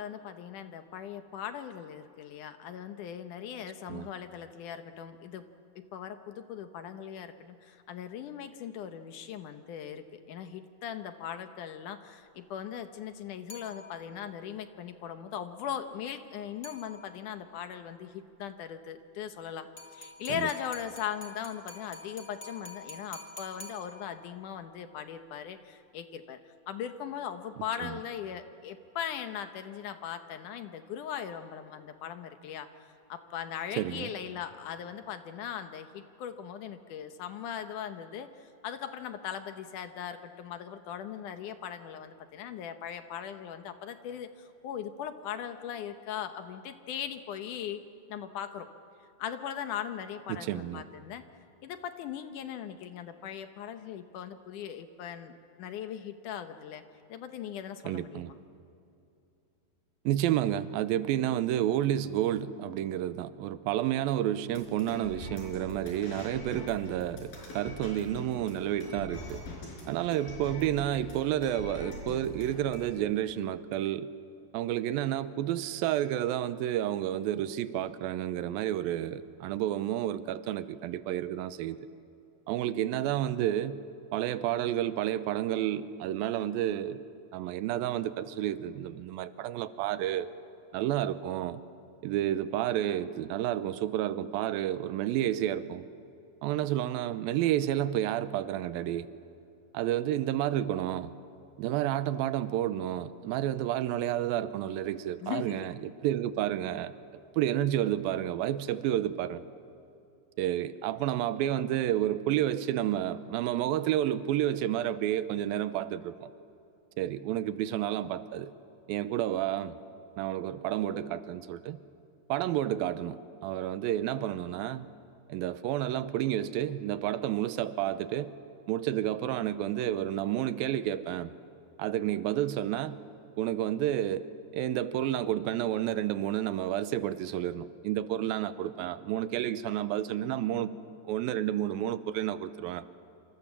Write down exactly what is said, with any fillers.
வந்து பார்த்தீங்கன்னா, இந்த பழைய பாடல்கள் இருக்கு இல்லையா? அது வந்து நெறைய சமூக வலைதளத்திலயா இருக்கட்டும், இது இப்ப வர புது புது படங்களையா இருக்கட்டும், அந்த ரீமேக்ஸ்ன்ட்டு ஒரு விஷயம் வந்து இருக்கு. ஏன்னா, ஹிட் அந்த பாடல்கள்லாம் இப்ப வந்து சின்ன சின்ன இதுல வந்து பார்த்தீங்கன்னா, அந்த ரீமேக் பண்ணி போடும்போது அவ்ளோ மேல் அ இன்னும் வந்து பார்த்தீங்கன்னா, அந்த பாடல் வந்து ஹிட் தான் தருதுன்ட்டு சொல்லலாம். இளையராஜாவோட சாங் தான் வந்து பார்த்தீங்கன்னா, அதிகபட்சம் வந்து ஏன்னா, அப்ப வந்து அவரு தான் அதிகமா வந்து பாடியிருப்பாரு, இயக்கியிருப்பாரு. அப்படி இருக்கும்போது அவர் நிச்சயமா. பாடல்ல எ எப்ப நான் தெரிஞ்சு நான் பார்த்தேன்னா, இந்த குருவாயூர் அம்பலம் அந்த படம் இருக்கு இல்லையா? அப்ப அந்த அழகிய சரிங்க. லைலா அது வந்து பார்த்தீங்கன்னா, அந்த ஹிட் குடுக்கும்போது எனக்கு செம்ம இதுவா இருந்தது. அதுக்கப்புறம் நம்ம தளபதி சார் தான் இருக்கட்டும், அதுக்கப்புறம் தொடர்ந்து நெறைய படங்கள்ல வந்து பார்த்தீங்கன்னா, அந்த பழைய பாடல்கள் வந்து அப்பதான் தெரியுது. ஓ! இது போல பாடல்கள்லாம் இருக்கா? அப்படின்ட்டு தேடி போயி நம்ம பார்க்குறோம். அதுபோல தான் நானும் நெறைய பாடல்கள நிச்சயமாங்க. பார்த்திருந்தேன். இத பத்தி நீங்க என்ன நெனைக்கிறீங்க? அந்த பழைய பாடல்கள் இப்ப வந்து புதிய இப்ப நெறையவே ஹிட் ஆகுதுல்ல. இத பத்தி நீங்க எதனா சொல்ல கண்டிப்பாங்க. முடியுமா? நிச்சயமாங்க. அது எப்படின்னா வந்து ஓல்ட் இஸ் கோல்ட் அப்படிங்கிறது தான். ஒரு பழமையான ஒரு விஷயம், பொன்னான விஷயம்ங்கிற மாரி நெறைய பேருக்கு அந்த கருத்து வந்து இன்னமும் நிலவிட்டு தான் இருக்கு. அதனால இப்போ எப்படின்னா, இப்போ உள்ள ர வ இப்போ இருக்கிற வந்து ஜெனரேஷன் மக்கள், அவங்களுக்கு என்னன்னா புதுசா இருக்கிறத வந்து அவங்க வந்து ருசி பார்க்குறாங்கங்கிற மாரி ஒரு அனுபவமும், ஒரு கருத்தும் எனக்கு கண்டிப்பா இருக்க தான் செய்யுது. அவங்களுக்கு என்னதான் வந்து பழைய பாடல்கள், பழைய படங்கள் அது மேல வந்து நம்ம என்னதான் வந்து கத சொல்லி இது இந்த இந்த மாரி படங்கள பாரு, நல்லா இருக்கும். இது இது பாரு, இது நல்லாருக்கும், சூப்பரா இருக்கும் பாரு, ஒரு மெல்லிய இசையா இருக்கும். அவங்க என்ன சொல்லுவாங்கன்னா, "மெல்லிய இசையெல்லாம் இப்ப யாரு பார்க்குறாங்க டாடி? அது வந்து இந்த மாரி இருக்கணும். இந்த மாரி ஆட்டம், பாட்டம் போடணும். இந்த மாரி வந்து வாயில நுழையாததா இருக்கணும் லிரிக்ஸு. பாருங்க, எப்படி இருக்கு பாருங்க. எப்படி எனர்ஜி வருது பாருங்க. வைப்ஸ் எப்படி வருது பாருங்க." சரி. அப்ப நம்ம அப்படியே வந்து ஒரு புள்ளி வச்சு நம்ம நம்ம முகத்திலே ஒரு புள்ளி வச்ச மாரி அப்படியே கொஞ்ச நேரம் பார்த்துட்டு இருப்போம். சரி, உனக்கு இப்படி சொன்னாலாம் பத்தாது. நீ என் கூட வா! நான் உனக்கு ஒரு படம் போட்டு காட்டுறேன்னு சொல்ட்டு, படம் போட்டு காட்டணும். அவர வந்து என்ன பண்ணணும்னா, இந்த ஃபோனெல்லாம் புடுங்கி வச்சுட்டு, இந்த படத்த முழுசா பார்த்துட்டு, முடிச்சதுக்கப்புறம் எனக்கு வந்து ஒரு நான் மூணு கேள்வி கேட்பேன். அதுக்கு நீ பதில் சொன்னா, உனக்கு வந்து இந்த பொருள் நான் குடுப்பேன்னு ஒன்று, ரெண்டு, மூணு நம்ம வரிசைப்படுத்தி சொல்லிறணும். இந்த பொருள்லாம் நான் குடுப்பேன். மூணு கேள்விக்கு சொன்னா பதில் சொன்னீன்னா, மூணு ஒன்று, ரெண்டு, மூணு, மூணு பொருளையும் நான் குடுத்துருவேன்.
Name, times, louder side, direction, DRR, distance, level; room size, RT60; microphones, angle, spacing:
voice 1, 0.0-5.4 5.8-19.7 19.9-26.4 26.7-32.7 33.1-47.8 48.1-48.7 49.2-51.2 51.6-55.3 55.6-56.8 57.1-58.4 105.2-105.7, left 9 dB, 70° left, 9 dB, 2.4 m, -39 dB
sound 1, 13.5-14.3 16.6-17.4 19.8-24.4, left 2 dB, 30° left, 2.9 m, -47 dB
voice 2, 33.8-34.1 50.3-50.8 57.8-58.3 60.1-69.4 69.9-74.1 74.5-81.8 82.5-83.8 84.1-87.0 87.3-90.3 90.7-91.6 92.0-95.8 96.4-99.1 99.7-101.1 101.6-105.7 106.0-106.9 107.4-109.4 110.4-116.3 117.0-118.5 118.9-119.8 120.2-121.8 122.3-124.9 125.3-128.3 128.7-131.3 131.8-133.0 133.4-134.3 134.5-140.8 141.0-142.8, right 12 dB, 85° right, 14 dB, 2.6 m, -30 dB
sound 2, 64.5-72.9, left 1 dB, 85° left, 7.3 m, -43 dB
27.0 x 26.0 x 7.4 m, 2.6 s
omnidirectional pair, 4.1 m